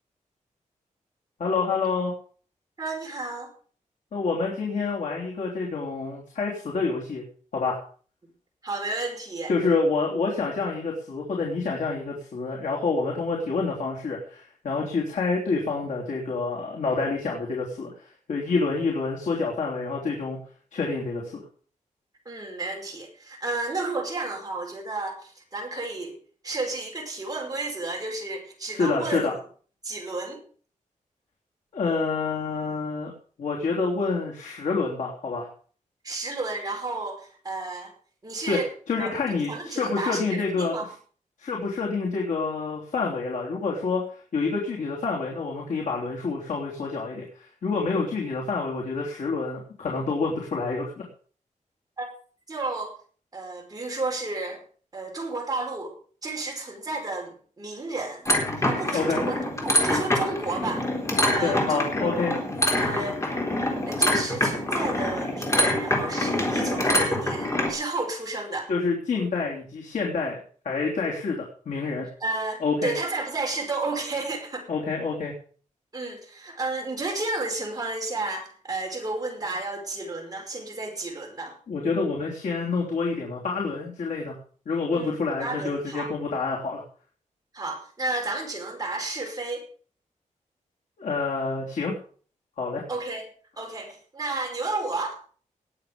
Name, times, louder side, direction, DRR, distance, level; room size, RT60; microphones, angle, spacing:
voice 1, 1.4-2.1 4.1-7.2 7.5-7.8 9.5-20.4 20.7-21.4 28.7-29.3 31.7-33.1 33.4-35.5 38.5-38.6 38.9-40.8 41.4-44.0 44.3-51.0 58.9-59.3 61.4-62.3 68.7-70.4 70.6-72.1 72.6-72.9 74.7-75.3 81.7-84.4 84.6-86.8 91.0-91.9 92.6-92.8, left 4 dB, 70° left, -2 dB, 3.4 m, -27 dB
voice 2, 2.8-3.5 8.6-9.5 22.2-26.2 26.4-29.3 29.8-30.4 36.0-37.9 38.2-38.7 39.0-39.1 39.4-40.8 52.0-52.1 52.5-52.9 53.3-54.6 54.9-55.9 56.2-58.3 58.6-60.8 61.2-62.1 62.7-63.2 63.8-68.7 72.2-74.6 75.9-81.5 84.9-85.1 85.4-86.1 87.5-89.6 92.9-93.3 93.6-95.2, right 2 dB, 30° right, 0 dB, 5.1 m, -32 dB
sound 1, 58.2-67.7, left 1 dB, 20° left, 3.8 m, -25 dB
19.0 x 8.0 x 5.2 m, 0.43 s
wide cardioid pair, 135°, 13 cm